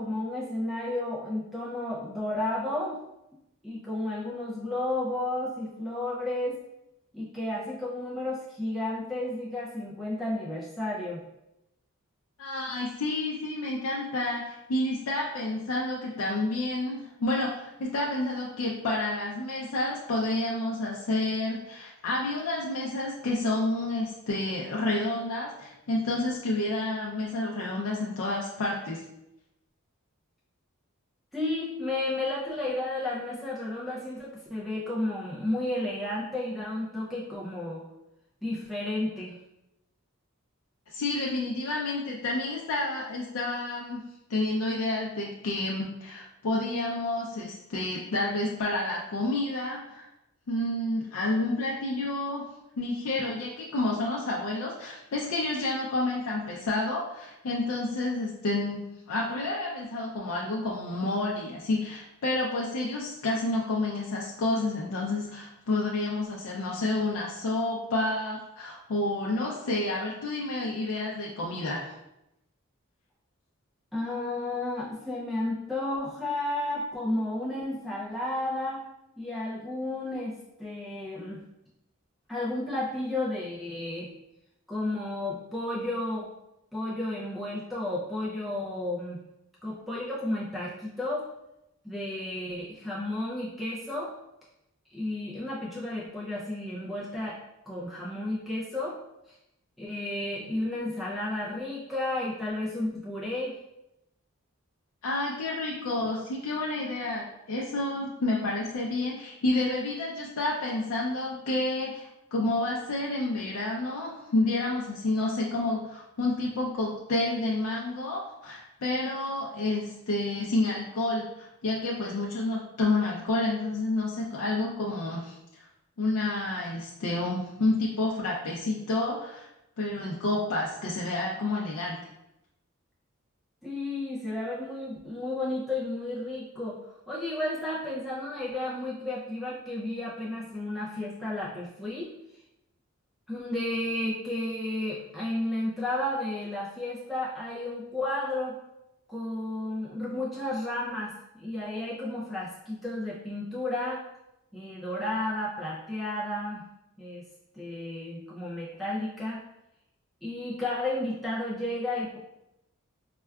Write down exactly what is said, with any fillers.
como un escenario en tono dorado y con algunos globos y flores, y que así con números gigantes diga cincuenta aniversario. Ay, sí, sí, me encanta. Y estaba pensando que también, bueno, estaba pensando que para las mesas podríamos hacer, había unas mesas que son, este, redondas, entonces que hubiera mesas redondas en todas partes. Sí, me, me late la idea de las mesas redondas, siento que se ve como muy elegante y da un toque como diferente. Sí, definitivamente. También estaba, estaba teniendo ideas de que podíamos, este, tal vez para la comida. Mm, algún platillo ligero, ya que como son los abuelos, ves que ellos ya no comen tan pesado, entonces, este, ah, primero había pensado como algo como un mole y así, pero pues ellos casi no comen esas cosas, entonces podríamos hacer, no sé, una sopa o no sé, a ver, tú dime ideas de comida. Ah, se me antoja como una ensalada y algún este algún platillo de como pollo, pollo envuelto o pollo, mm, co- pollo como en taquito de jamón y queso y una pechuga de pollo así envuelta con jamón y queso, eh, y una ensalada rica y tal vez un puré. Ah, qué rico, sí, qué buena idea. Eso me parece bien. Y de bebidas yo estaba pensando que como va a ser en verano, diéramos así, no sé, como un tipo cóctel de mango, pero este sin alcohol, ya que pues muchos no toman alcohol, entonces no sé, algo como una este un, un tipo frapecito, pero en copas, que se vea como elegante. Sí, se va a ver muy, muy bonito y muy rico. Oye, igual estaba pensando una idea muy creativa que vi apenas en una fiesta a la que fui, de que en la entrada de la fiesta hay un cuadro con muchas ramas y ahí hay como frasquitos de pintura, eh, dorada, plateada, este, como metálica, y cada invitado llega y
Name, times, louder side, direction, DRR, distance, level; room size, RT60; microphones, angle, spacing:
voice 1, 0.0-3.0 3.6-6.6 7.1-11.2 31.3-37.8 38.4-39.3 73.9-78.8 79.2-81.4 82.3-84.1 84.7-86.3 86.7-89.2 89.6-91.3 91.8-94.1 94.9-97.4 97.7-99.0 99.3-99.4 99.8-103.5 133.6-136.8 137.1-142.1 143.3-148.5 149.1-151.1 151.4-154.0 154.5-156.6 157.0-157.2 157.5-159.4 160.2-162.2, left 1 dB, ahead, -6 dB, 0.3 m, -32 dB
voice 2, 12.4-29.0 40.9-50.1 50.5-52.4 52.8-72.0 105.0-125.6 126.0-129.5 129.8-132.0, left 2 dB, 85° left, -3 dB, 0.4 m, -29 dB
4.3 x 2.3 x 2.2 m, 0.89 s
head